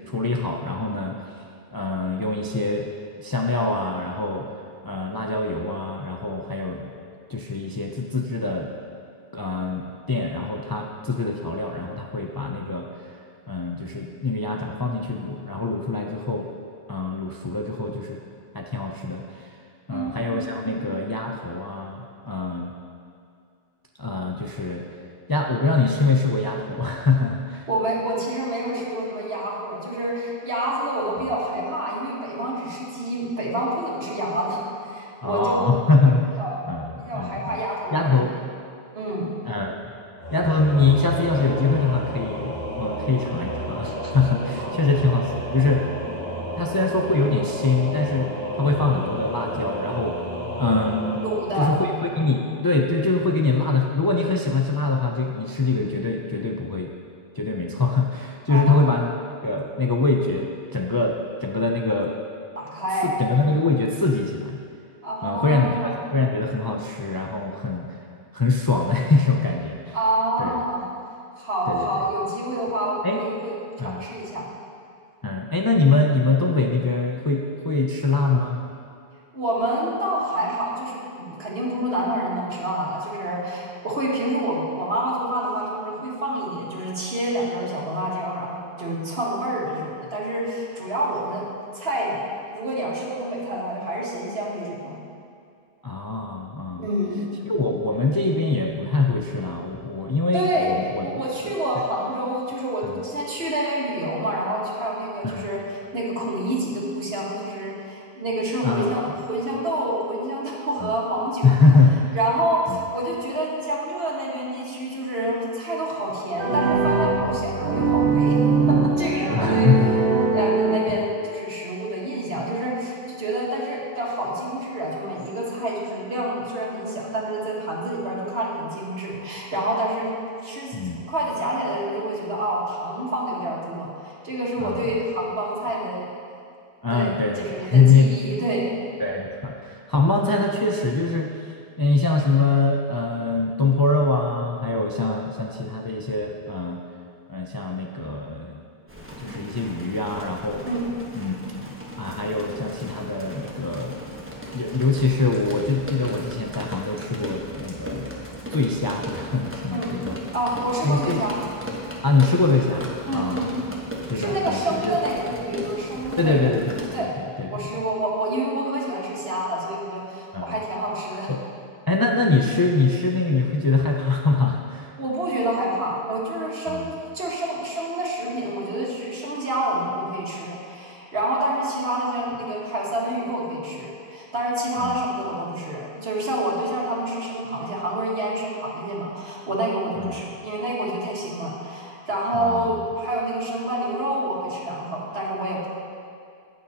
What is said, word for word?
处理好，然后呢，呃，用一些香料啊，然后呃辣椒油啊，然后还有就是一些自自制的呃店，然后它自制的调料，然后它会把那个嗯、呃、就是那个鸭掌放进去卤，然后卤出来之后，嗯、呃、卤熟了之后就是还挺好吃的。嗯、呃，还有像那个鸭头啊，嗯、呃，呃就是鸭，我不知道你吃没吃过鸭头。我没，我其实没有吃过什么鸭火，就是鸭子的我都比较害怕，因为北方只吃鸡，北方不怎么吃鸭子，我哦，就比较比较害怕鸭头的鸭头，感觉。嗯，嗯，鸭头，你下次要是有机会的话，可以，嗯，可以尝一尝，确实挺好吃的。就是它虽然说会有点腥，但是它会放很多的辣椒，然后，嗯，就是会卤的，会给你，对对，就是会给你辣的。如果你很喜欢吃辣的话，这你吃这个绝对绝对不会，绝对没错。就是它会把你那个那个味觉整个整个的那个打刺，整个的那开个味觉刺激起来。嗯，会让你觉得会让你觉得很好吃，然后很很爽的那种感觉。对啊，好好，对对对，有机会的话我也哎，会尝试一下。嗯，哎，那你们你们东北那边会会吃辣吗？我们倒还好，就是嗯肯定不如南方人能吃辣了。就是我会平时我我妈妈做饭的话，就是会放一点，就是切两根儿小的辣椒，然后就是窜个味儿这种的。但是主要我们菜，如果你要吃东北菜的话，就还是咸香为主嘛。啊啊，嗯，其实我我们这边也不太会吃辣，我我因为我对，我我去过杭州，就是我我之前去那边旅游嘛，然后还有那个就是那个孔乙己的故乡，就是那个吃茴香嗯茴香豆、茴香豆和黄酒，然后我就觉得江浙那边地区就是菜都好甜，但是饭量好小，然后又好贵，这个是我对呃那边就是食物的印象，就是就觉得但是要好精致啊，就每一个菜就是量虽然很小，但是在盘子里边儿就看着很精致。然后但是吃嗯筷子夹起来的时候就会觉得哦，糖放的有点儿多，这个是我对啊杭帮菜的嗯，的对，就是的记忆。你对，对，杭帮菜它确实就是，嗯，像什么呃东坡肉啊，还有像像其他的一些嗯嗯、呃呃像那个就是一些鱼啊，然后嗯嗯啊还有像其他的那个，尤尤其是我就记得我之前在杭州吃过那个醉虾，不知道你吃没吃过？哦，我吃过醉虾，啊，你吃过醉虾啊？嗯，对是那个生的那个，比如说生的对对对对那个，对对对，对对，我吃过，我我因为我可喜欢吃虾了，所以我我还挺嗯。好吃的。哎，那那你吃你吃那个你会觉得害怕吗？我不觉得害怕，我就是生啊就生生的食品，我觉得是生虾我我可以吃，然后但是其他的像那个还有三文鱼我可以吃，但是其他的生的我都不吃。就是像我对象他们吃生螃蟹，韩国人腌生螃蟹嘛，我那个我就不吃，因为那个我觉得太腥了。然后啊还有那个生拌牛肉我会吃两口，但是我也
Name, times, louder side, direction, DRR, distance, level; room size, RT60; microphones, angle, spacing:
voice 1, 0.1-1.2 1.7-2.9 3.2-4.5 4.8-6.9 7.3-8.7 9.3-9.8 10.1-12.9 13.5-16.5 16.9-18.2 18.5-19.5 19.9-22.7 24.0-24.8 25.3-27.7 35.2-36.3 36.7-37.6 37.9-38.3 39.5-39.9 40.3-45.8 46.6-48.3 48.5-50.2 50.6-51.2 51.6-51.9 52.2-56.9 57.3-59.1 59.4-62.1 63.0-64.6 65.2-68.0 68.3-70.0 70.4-70.5 71.7-71.9 73.0-73.2 73.8-74.0 75.2-78.6 95.8-96.9 97.5-101.1 105.2-105.5 108.6-109.2 110.8-110.9 111.4-112.2 112.7-112.8 119.3-120.3 120.9-121.0 130.7-131.0 134.6-135.0 136.8-138.2 139.0-141.3 141.8-146.8 147.3-148.6 149.2-150.7 151.1-151.6 151.9-153.9 154.5-158.1 158.5-160.2 160.8-161.2 162.0-163.5 164.1-165.0 166.2-167.8 170.3-170.6 171.3-171.4 171.9-174.9 176.7-176.9 184.8-185.0 190.0-190.2 192.3-192.8, left 3 dB, 35° left, 0 dB, 0.3 m, -23 dB
voice 2, 19.9-20.2 20.7-20.8 27.7-35.8 36.4-36.6 37.0-38.3 38.9-39.3 44.6-44.7 51.2-51.7 58.5-59.0 62.6-63.1 65.0-65.9 69.9-70.8 71.4-74.5 79.3-91.5 91.7-92.2 92.5-95.0 96.7-97.3 100.3-100.7 101.0-111.5 112.1-118.4 118.7-119.7 120.3-130.1 130.4-130.7 131.1-136.1 136.9-138.7 150.7-150.9 159.7-159.9 160.3-161.3 163.1-163.5 164.1-166.5 166.9-167.1 167.5-171.3 175.0-195.7, right 1 dB, 75° right, -4 dB, 1.9 m, -27 dB
Singing / Musical instrument, 40.2-52.8, equal, 65° left, 2.3 m, -32 dB
sound 1, 116.4-121.3, right 4 dB, 60° right, 1.2 m, -21 dB
sound 2, 148.9-167.0, equal, 15° right, 1.1 m, -36 dB
17.5 x 6.5 x 2.8 m, 2.3 s
omnidirectional pair, 1.1 m